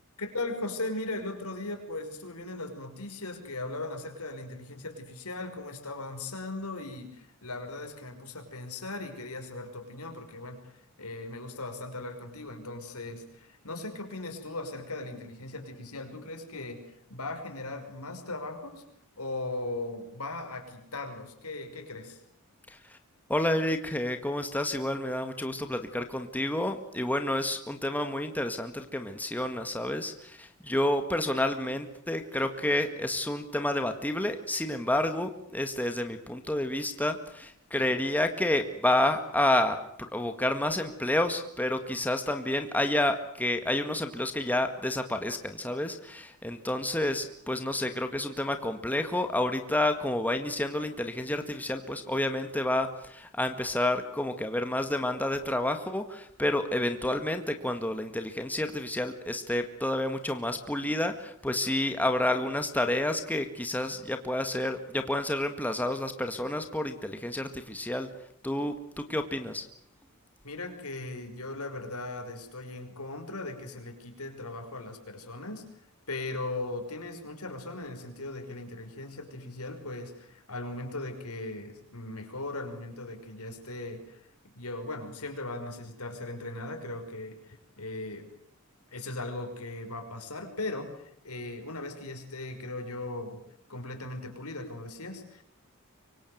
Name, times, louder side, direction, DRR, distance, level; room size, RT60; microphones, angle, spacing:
voice 1, 0.2-10.7 11.0-16.8 17.1-18.8 19.2-22.2 70.4-75.7 76.1-84.3 84.5-88.3 88.9-93.4 93.7-95.4, left 2 dB, 75° left, 6 dB, 5.6 m, -38 dB
voice 2, 23.3-68.1 68.4-69.7, left 1 dB, 5° left, 6 dB, 1.8 m, -29 dB
25.0 x 24.5 x 8.0 m, 0.67 s
head